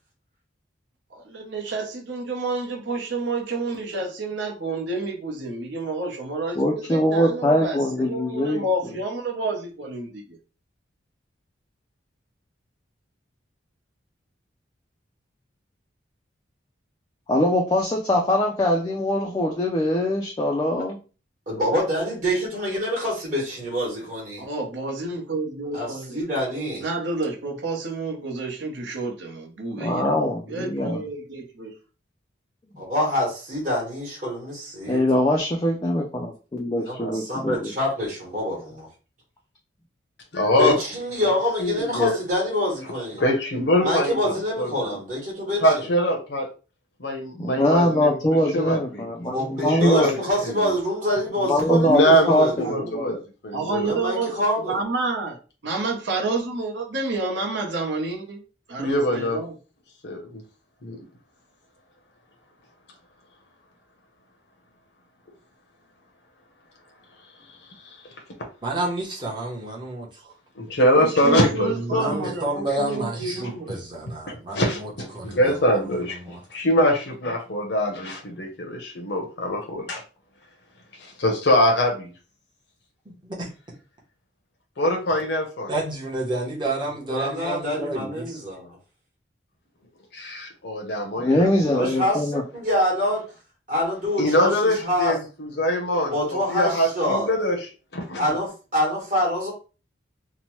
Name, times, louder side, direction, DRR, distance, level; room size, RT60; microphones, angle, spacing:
voice 1, 1.1-10.4 24.4-26.2 26.8-30.0 30.5-31.7 52.6-52.9 53.5-54.3 54.6-55.4 55.6-58.4 58.7-59.5 70.9-73.7, right 3 dB, 70° right, 1 dB, 0.8 m, -29 dB
voice 2, 6.6-8.6 17.3-21.0 29.8-31.0 34.9-37.7 47.3-50.1 51.5-52.0 52.3-53.2 91.2-92.4, left 1 dB, 20° left, 1 dB, 0.3 m, -22 dB
voice 3, 21.5-24.4 25.7-26.9 32.8-35.0 36.8-38.6 40.6-43.2 43.8-45.9 49.3-52.5 53.8-54.8 87.0-88.8 91.7-93.2 93.7-95.1 96.1-97.3 98.2-99.5, left 1 dB, 40° right, -4 dB, 1.1 m, -26 dB
voice 4, 40.3-40.8 41.6-42.1 43.2-44.9 45.6-46.5 47.0-49.3 49.6-50.2 50.5-50.7 51.8-53.2 53.4-53.9 58.8-59.4 60.0-60.4 60.8-61.0 70.6-72.3 74.3-76.2 76.5-80.0 81.0-82.1 84.8-85.7 90.1-91.5 91.7-91.9 94.2-96.1 96.5-97.6 97.9-98.3, equal, 55° left, 1 dB, 0.6 m, -23 dB
voice 5, 68.6-70.2 71.6-75.6 76.2-76.4 83.2-83.5 85.7-88.4, right 2 dB, 25° right, -2 dB, 0.7 m, -30 dB
2.8 x 2.1 x 3.0 m, 0.34 s
head